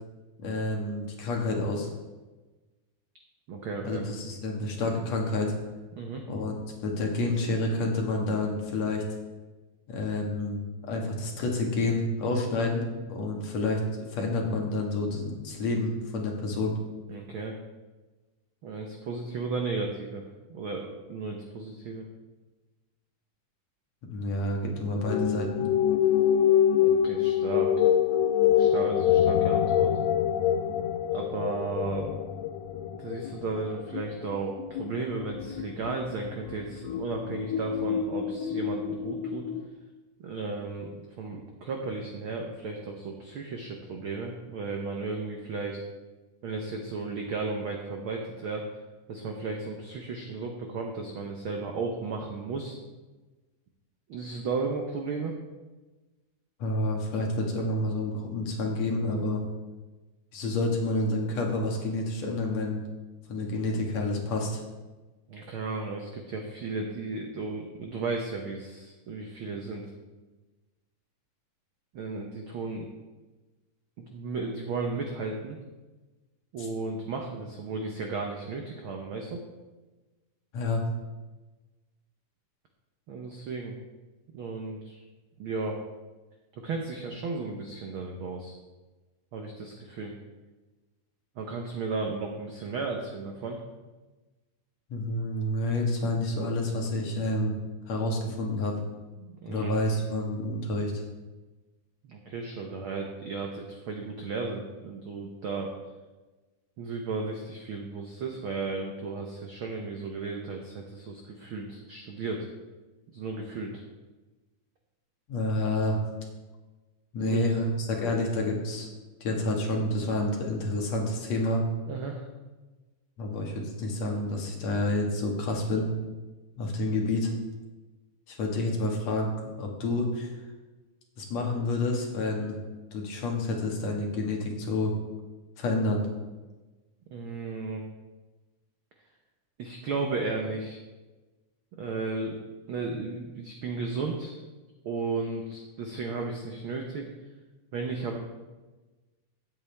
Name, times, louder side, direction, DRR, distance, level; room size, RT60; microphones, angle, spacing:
voice 1, 0.4-1.9 3.8-5.5 6.3-6.5 6.8-9.0 9.9-13.8 14.1-16.7 24.1-25.7 56.6-59.4 60.3-62.8 63.3-64.6 76.6-76.7 80.5-80.8 94.9-97.6 97.9-98.8 99.5-100.9 115.3-116.0 117.1-118.9 119.2-121.6 123.2-125.9 126.6-127.3 128.3-129.3 129.6-130.3 131.2-132.6 132.9-134.9 135.6-136.1, left 2 dB, 60° left, 0 dB, 2.8 m, -29 dB
voice 2, 3.5-4.0 5.9-6.2 17.1-17.6 18.6-22.1 26.7-27.9 28.6-30.0 31.1-32.1 32.9-39.5 40.2-45.8 46.4-48.7 49.1-52.8 54.1-55.3 65.3-69.9 71.9-72.9 74.0-75.6 76.5-79.4 83.1-83.8 84.3-85.0 85.4-85.8 86.5-88.6 89.3-90.1 91.3-93.6 99.2-99.7 102.0-105.7 106.8-112.5 113.1-113.8 117.2-117.5 121.9-122.3 137.1-137.8 139.6-140.8 141.8-142.4 142.7-144.4 144.8-147.1 147.7-148.2, right 3 dB, 70° right, 2 dB, 1.2 m, -34 dB
sound 1, 25.1-39.7, left 9 dB, 85° left, 1.6 m, -26 dB
16.0 x 8.6 x 3.4 m, 1.2 s
omnidirectional pair, 3.6 m